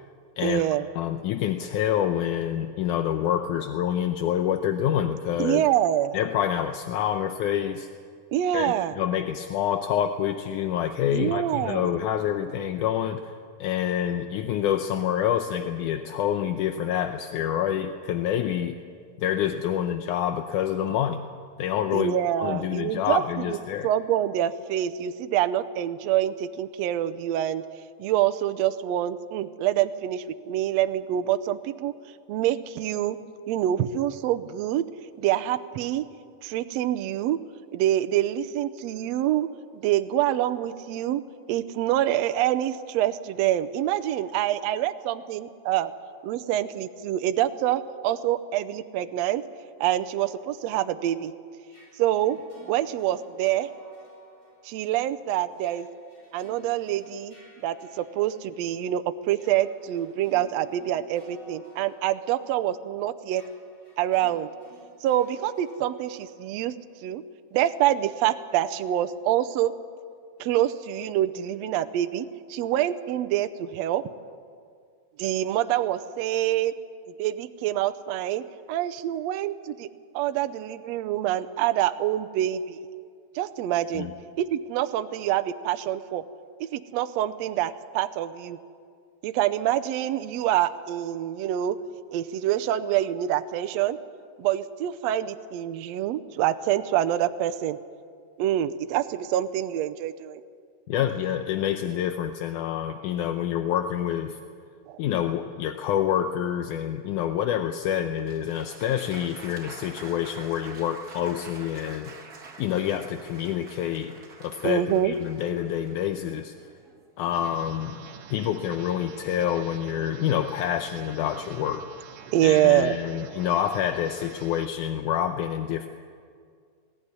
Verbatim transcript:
And, Yeah. um, you can tell when, you know, the workers really enjoy what they're doing because Yeah. they're probably gonna have a smile on their face and, you Yeah. know, making small talk with you like, "Hey," like, you know, Yeah. "how's everything going?" And you can go somewhere else and it could be a totally different atmosphere, right? 'Cause maybe they're just doing the job because of the money. They don't really wanna Yeah, do the you job, just they're see the just there. struggle on their face. You see they are not enjoying taking care of you, and you also just want, "Mm, let them finish with me, let me go." But some people make you, you know, feel so good. They're happy treating you. They they listen to you. They go along with you. It's not a any stress to them. Imagine, I I read something, uh, recently too. A doctor, also heavily pregnant, and she was supposed to have a baby. So, when she was there, she learns that there is another lady that is supposed to be, you know, operated to bring out her baby and everything, and her doctor was not yet around. So, because it's something she's used to, despite the fact that she was also close to, you know, delivering her baby, she went in there to help. The mother was safe, the baby came out fine, and she went to the other delivery room and had her own baby. Just imagine, Mm. if it's not something you have a passion for, if it's not something that's part of you, you can imagine you are in, you know, a situation where you need attention, but you still find it in you to attend to another person. Mm, it has to be something you enjoy doing. Yeah, yeah, it makes a difference, and, uh, you know, when you're working with, you know, your coworkers and, you know, whatever setting it is, and especially if you're in a situation where you work closely and, you know, you have to communicate effectively Mhm. on a day-to-day basis, um, people can really tell when you're, you know, passionate about your work. Yeah. And, you know, I've had that situation where I've been in different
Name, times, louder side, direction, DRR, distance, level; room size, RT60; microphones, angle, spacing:
voice 1, 0.4-0.9 5.4-6.1 8.3-8.9 11.1-11.9 21.9-23.6 23.8-27.6 28.0-31.9 32.3-33.2 33.5-34.9 35.2-36.1 36.4-37.4 37.7-41.2 41.5-45.9 46.2-49.4 49.8-51.3 52.0-52.4 52.7-53.7 54.6-55.9 56.3-57.3 57.6-63.4 64.0-64.5 65.0-66.7 67.0-67.2 67.5-69.7 70.4-74.1 75.2-76.7 77.2-78.4 78.7-79.9 80.1-82.8 83.3-84.1 84.4-86.2 86.6-88.6 89.2-91.8 92.1-94.0 94.4-97.8 98.4-100.4 104.9-105.0 114.6-115.1 122.3-123.0, right 12 dB, 90° right, 11 dB, 1.5 m, -26 dB
voice 2, 1.0-5.6 6.1-7.9 8.5-13.3 13.6-18.8 19.2-21.2 21.6-22.1 22.4-23.9 83.9-84.1 100.9-104.4 105.0-112.1 112.6-114.1 114.4-116.5 117.2-118.0 118.3-121.9 122.4-125.9, left 10 dB, 75° left, 7 dB, 2.1 m, -27 dB
sound 1, 50.0-58.8 59.2-67.1, equal, 60° left, 9.5 m, -54 dB
Applause, 108.2-117.1, right 3 dB, 35° right, 1.7 m, -47 dB
sound 2, 117.3-124.7, right 8 dB, 65° right, 2.2 m, -46 dB
21.0 x 16.5 x 9.7 m, 2.1 s
omnidirectional pair, 3.9 m